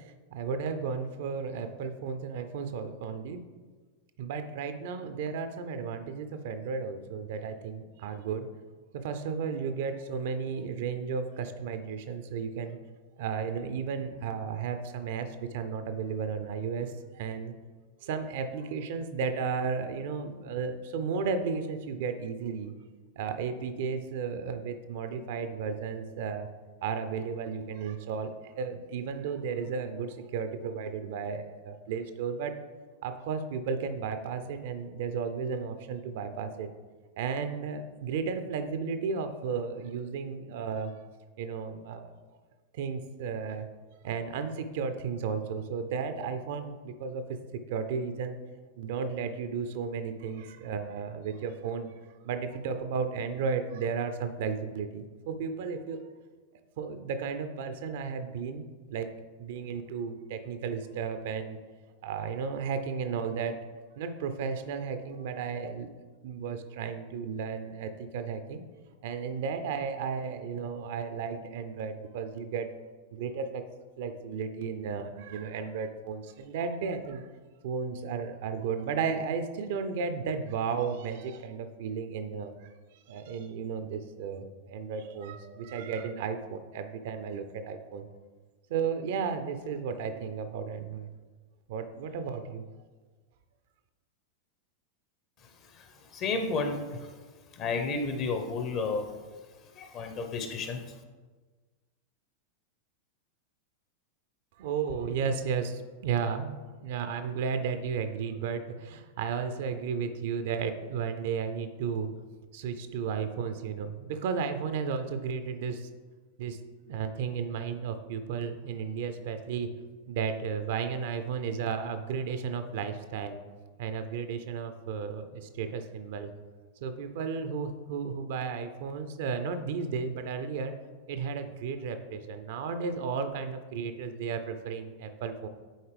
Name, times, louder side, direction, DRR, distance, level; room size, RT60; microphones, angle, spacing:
voice 1, 0.0-3.4 4.2-8.5 8.9-12.8 13.2-17.5 18.0-22.7 23.2-26.5 26.8-32.5 33.0-36.7 37.2-40.9 41.4-42.1 42.7-43.7 44.0-47.4 47.7-48.4 48.8-51.9 52.2-56.1 56.8-59.1 59.4-61.6 62.0-63.6 64.0-65.9 66.2-72.7 73.1-73.6 74.0-77.2 77.6-82.7 83.1-88.1 88.7-91.1 91.7-92.7 104.6-112.1 112.5-115.9 116.4-116.6 116.9-119.7 120.1-123.4 123.8-126.3 126.8-130.7 131.1-135.5, right 6 dB, 55° right, 9 dB, 0.6 m, -34 dB
voice 2, 95.7-97.2 97.5-99.1 99.7-100.8, left 4 dB, 35° left, 5 dB, 0.9 m, -32 dB
10.5 x 4.2 x 3.4 m, 1.4 s
figure-of-eight pair, 90°, 0 cm